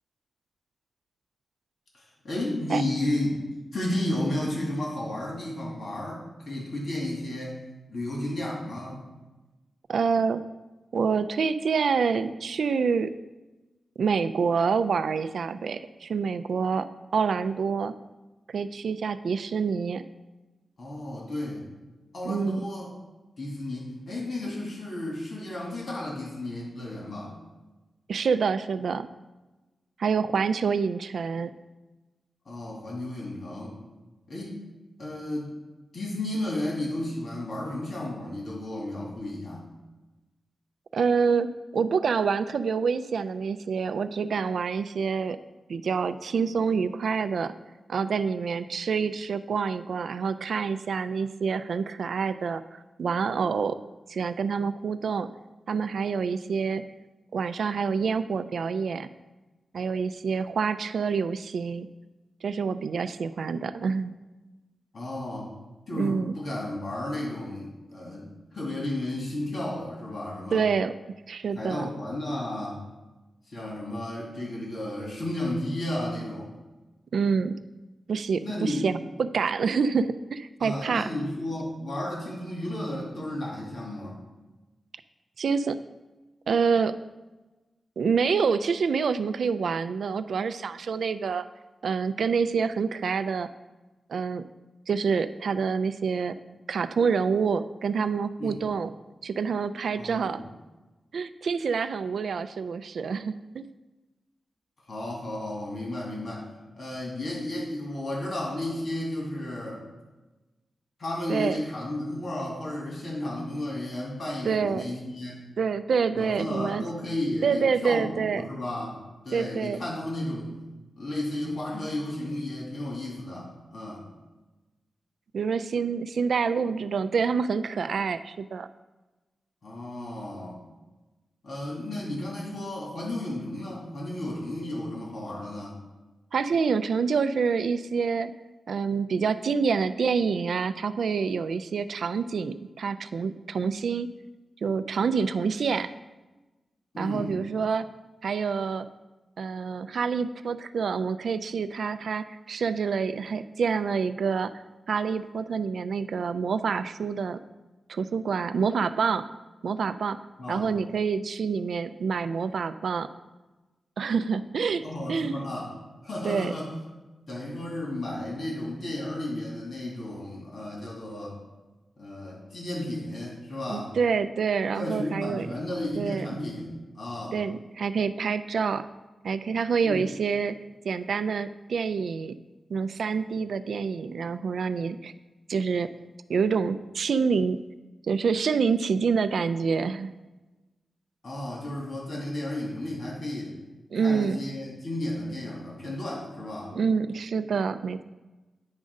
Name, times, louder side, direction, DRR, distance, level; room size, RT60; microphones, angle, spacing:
voice 1, 1.9-3.3 3.7-7.6 7.9-9.0 20.8-21.6 22.1-22.9 23.4-27.4 32.5-33.8 34.3-34.7 35.0-35.5 35.9-39.7 64.9-65.5 65.9-70.7 71.5-72.8 73.5-76.5 78.4-78.9 80.6-84.2 98.4-98.7 99.9-100.5 104.8-106.5 106.8-109.8 111.0-115.4 116.2-119.0 119.2-120.6 121.0-124.1 129.6-130.6 131.4-135.8 146.9-147.4 160.4-160.7 164.8-165.7 166.0-166.7 167.3-171.4 172.0-174.0 174.7-177.4 179.8-180.1 191.2-193.5 194.0-196.8, left 1 dB, 55° left, -3 dB, 2.2 m, -33 dB
voice 2, 9.9-10.4 10.9-13.1 14.0-16.9 17.1-17.9 18.5-20.0 22.3-22.6 28.1-29.1 30.0-31.5 40.9-41.5 41.7-45.4 45.7-47.5 47.9-53.8 54.1-55.3 55.7-56.8 57.3-59.1 59.7-61.9 62.4-64.1 65.9-66.3 70.5-70.9 71.3-71.9 77.1-77.6 78.1-79.0 79.3-81.1 85.4-85.8 86.5-87.0 88.0-91.4 91.8-93.5 94.1-94.4 94.9-96.4 96.7-98.9 99.2-100.4 101.1-103.6 111.3-111.6 114.4-114.8 115.6-116.8 117.4-118.4 119.3-119.8 125.3-128.7 136.3-138.3 138.7-144.1 144.6-145.9 147.0-147.9 148.2-148.9 149.4-154.5 154.9-157.4 157.9-159.2 159.6-160.2 160.5-163.1 164.0-165.5 166.2-166.5 173.7-175.5 176.0-176.3 177.3-178.8 179.2-180.6 180.8-182.4 182.7-185.1 185.5-185.9 186.3-187.6 188.1-190.1 193.9-194.4 196.7-198.0, right 5 dB, 75° right, 12 dB, 0.3 m, -27 dB
9.6 x 3.7 x 5.3 m, 1.1 s
wide cardioid pair, 135°, 0 cm